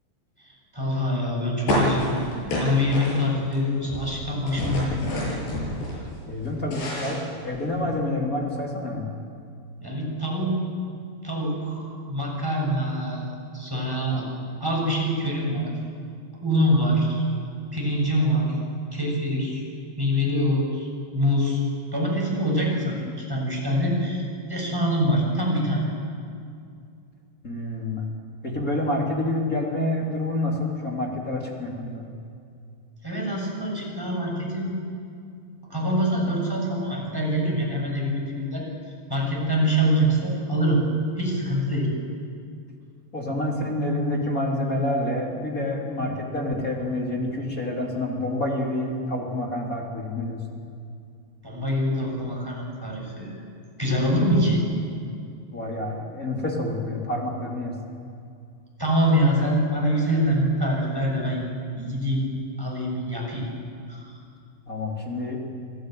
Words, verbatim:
Talha ya ben çok acıktım. Bana bir yemek tarifi verir misin? Açlıktan başım dönüyor. Evrim tabii. Ev- Evde ne malzemelerin var bir saysana. Yani tavuk, tavuk, makarna, sonra az bir şey körim var. Unum var. Pirincim var. Kefir, meyveli yoğurt, muz. Domatesim olacaktı zaten iki tane, üç tane. Bir de soğanım var. Tam bir tane. Hmm. Peki böyle markete gidip gelme durumun nasıl? Şu an marketler açık mı yakında? Evet aslında açık daha marketin kapanmasına dört saat falan var. Gider gelirim yani hemen evimin dibinden. Marketten bir şey alacaksa alırım. Hiç sıkıntı değil. O zaman senin evindeki malzemelerle bir de marketten de temin edeceğin iki üç şeylerden sana bomba gibi bir tavuklu makarna tarifi vereyim. Ne diyorsun? Bomba gibi tavuklu makarna tarifi. Güzel olur mu ki? Vay ya, enfes olur böyle parmaklarını yersin. Tamam ya sen bana güzelinden bir tarif ver de ben bir gideyim alayım yapayım. Tamam, şimdi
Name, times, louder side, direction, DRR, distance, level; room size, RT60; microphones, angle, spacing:
voice 1, 0.4-2.3 2.6-5.1 9.8-10.7 11.2-13.2 13.5-14.2 14.6-15.7 16.4-17.2 17.7-18.5 18.9-19.6 20.0-21.6 21.9-25.8 33.0-34.8 35.7-38.7 39.1-40.8 41.2-41.9 51.4-53.3 53.8-54.6 58.8-61.4 61.8-62.3 62.6-63.5 63.9-64.1, equal, 5° right, -2 dB, 6.6 m, -24 dB
sound 1, 1.7-3.6 3.8-6.0 6.4-7.9, left 1 dB, 65° left, 9.0 m, -28 dB
voice 2, 6.3-9.1 27.4-28.0 28.4-32.0 43.1-50.4 55.5-57.8 64.7-65.4, left 1 dB, 20° left, -1 dB, 3.1 m, -28 dB
30.0 x 18.0 x 9.3 m, 2.4 s
omnidirectional pair, 5.3 m